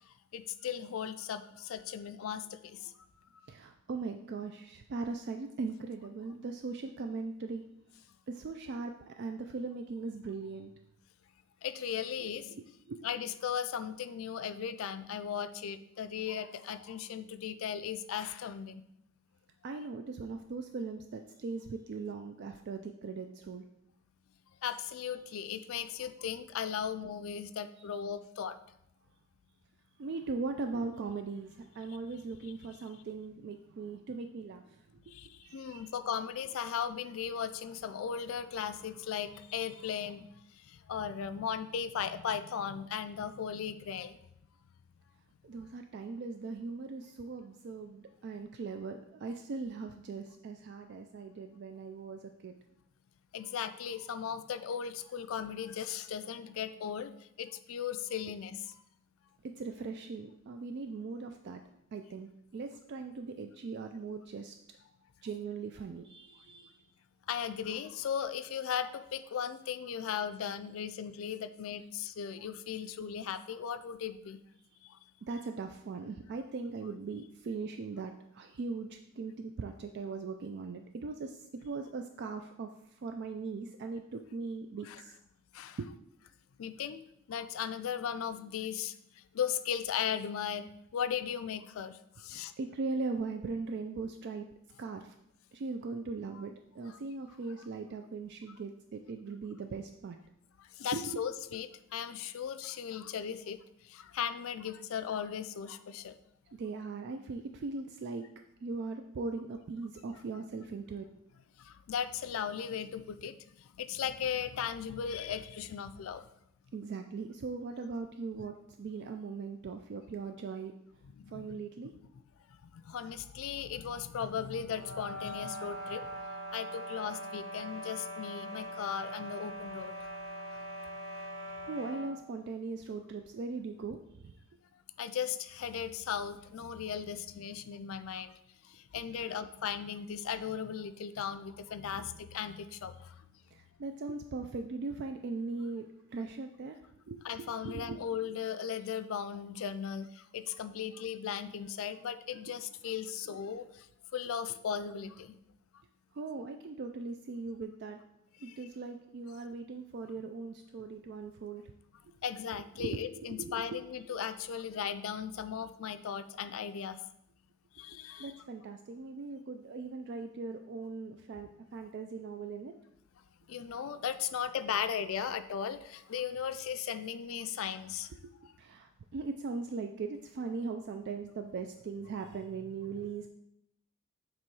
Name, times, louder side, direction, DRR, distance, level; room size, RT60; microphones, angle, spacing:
voice 1, 0.3-2.9 11.6-12.5 13.0-18.8 24.6-28.6 35.1-40.3 40.6-44.2 53.3-57.1 57.4-58.7 67.3-74.4 74.8-75.0 84.9-85.0 85.5-85.8 86.6-87.0 87.3-90.7 90.9-92.5 100.6-106.2 111.6-116.3 121.2-121.6 122.7-126.1 126.5-129.9 135.0-138.4 138.6-143.2 147.2-153.9 154.1-155.4 158.5-158.6 162.2-167.0 167.7-168.3 173.5-178.1 178.4-178.5, left 8 dB, 70° left, 12 dB, 0.4 m, -37 dB
voice 2, 3.5-7.6 8.3-10.7 12.2-12.3 12.6-13.0 19.6-23.7 30.0-35.1 35.4-35.9 45.4-52.5 59.4-61.6 61.9-64.6 65.2-66.8 75.2-85.2 85.8-86.0 92.3-94.5 94.8-95.1 95.5-100.2 100.9-101.2 106.6-108.3 108.6-111.1 116.7-120.7 121.3-121.9 131.6-134.4 139.1-139.4 143.5-146.8 147.1-148.0 153.3-153.4 156.1-158.0 158.4-161.6 162.8-163.8 168.2-172.7 178.2-183.3, right 4 dB, 55° right, 5 dB, 0.3 m, -40 dB
sound 1, 124.7-132.2, equal, 70° right, 1.2 m, -42 dB
7.3 x 3.1 x 4.6 m, 0.78 s
head